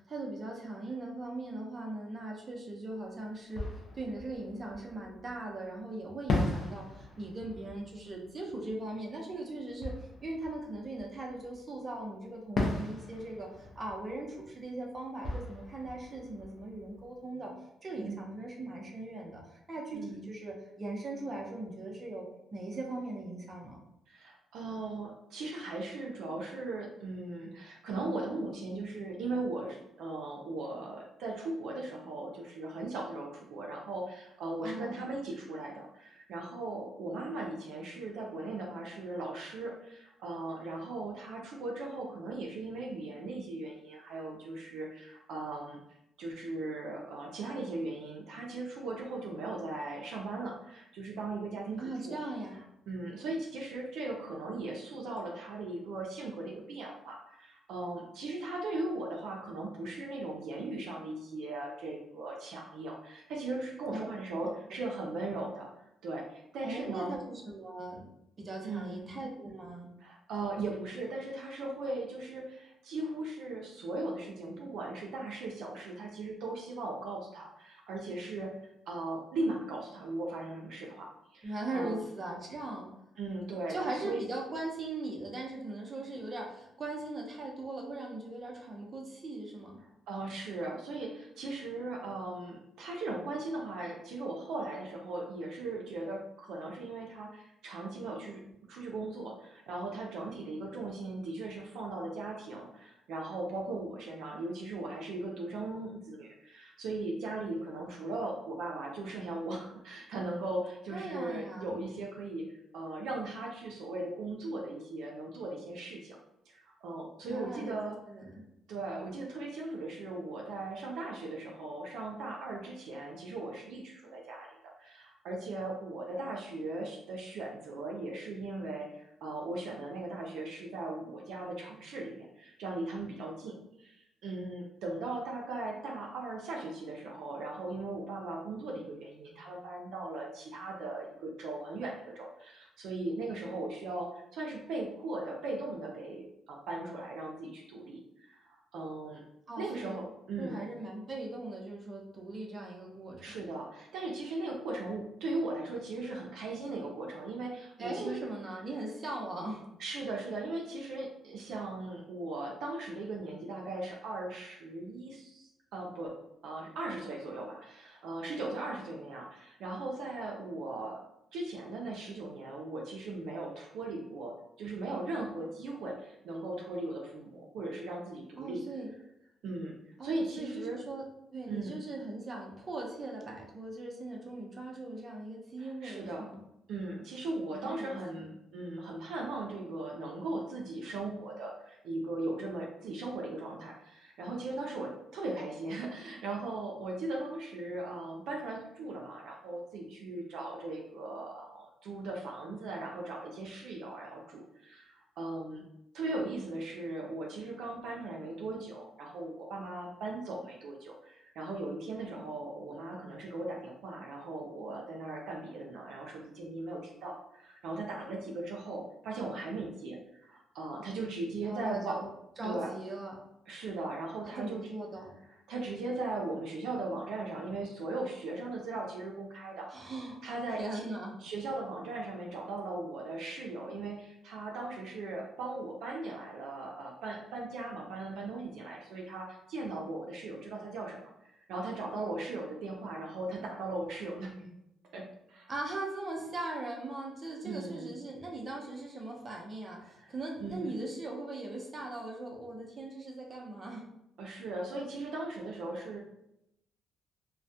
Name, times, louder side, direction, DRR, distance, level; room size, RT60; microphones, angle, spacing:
voice 1, 0.0-3.7 3.9-9.9 10.2-17.5 17.8-23.8 34.6-35.0 51.8-52.6 63.9-64.1 64.7-64.8 66.6-68.1 68.4-69.9 81.4-82.9 83.7-89.8 110.9-111.7 117.2-117.8 118.1-118.4 149.5-150.0 150.4-153.4 157.8-159.7 178.4-178.9 180.0-181.0 181.3-186.3 187.5-188.3 221.4-222.0 222.4-223.1 224.2-225.1 229.7-230.2 230.6-231.2 245.5-253.8, right 2 dB, 35° right, -1 dB, 0.6 m, -40 dB
Fireworks, 2.9-3.0 3.5-5.5 6.3-11.6 12.5-17.3, left 2 dB, 55° left, 0.5 m, -38 dB
voice 2, 18.0-18.3 19.9-20.3 24.1-45.8 46.2-52.2 52.9-65.7 66.0-67.2 68.6-69.0 70.0-82.0 83.2-84.2 90.1-98.4 98.7-116.2 116.5-118.0 118.7-124.5 124.8-149.2 149.6-150.7 153.2-158.2 159.8-166.2 166.4-171.0 171.3-178.6 179.4-180.8 181.5-181.8 185.6-186.3 186.7-205.7 205.9-222.0 222.4-222.7 223.5-224.6 225.5-229.9 230.2-230.8 231.2-241.0 241.5-244.5 244.9-245.5 247.4-247.9 250.0-250.1 250.4-250.7 254.2-256.0, right 2 dB, 85° right, -1 dB, 0.4 m, -38 dB
2.3 x 2.1 x 2.6 m, 0.82 s
cardioid pair, 90°, 0 cm